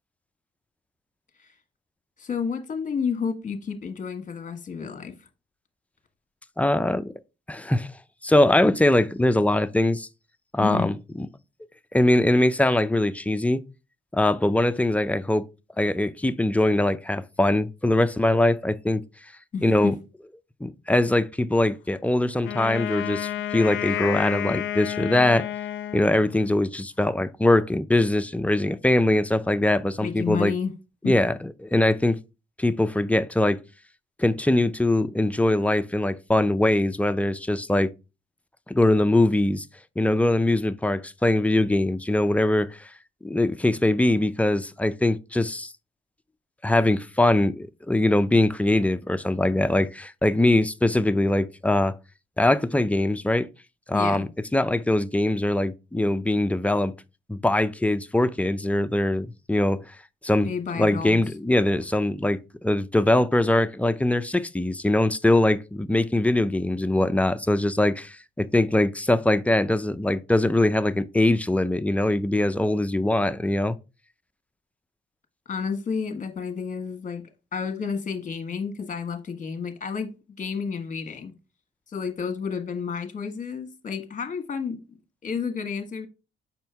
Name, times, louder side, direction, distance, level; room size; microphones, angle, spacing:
voice 1, 2.2-5.3 10.6-10.9 19.5-19.9 30.0-30.7 31.0-31.1 53.9-54.3 60.4-61.2 75.4-77.2 77.5-81.3 81.9-86.1, left 6 dB, 40° left, 1.4 m, -31 dB
voice 2, 6.6-7.1 7.5-7.9 8.2-10.1 10.5-11.3 11.9-13.6 14.1-15.5 15.8-19.0 19.6-19.9 20.6-25.5 25.9-30.5 31.0-32.2 32.6-33.6 34.2-37.9 38.7-39.7 40.0-42.9 43.2-45.7 46.6-52.0 52.4-53.5 53.9-56.9 57.3-59.8 60.2-60.5 60.8-73.8, left 1 dB, 5° left, 0.4 m, -22 dB
Wind instrument woodwind instrument, 22.4-26.6, left 11 dB, 75° left, 0.4 m, -31 dB
6.4 x 4.4 x 3.4 m
cardioid pair, 90°, 20 cm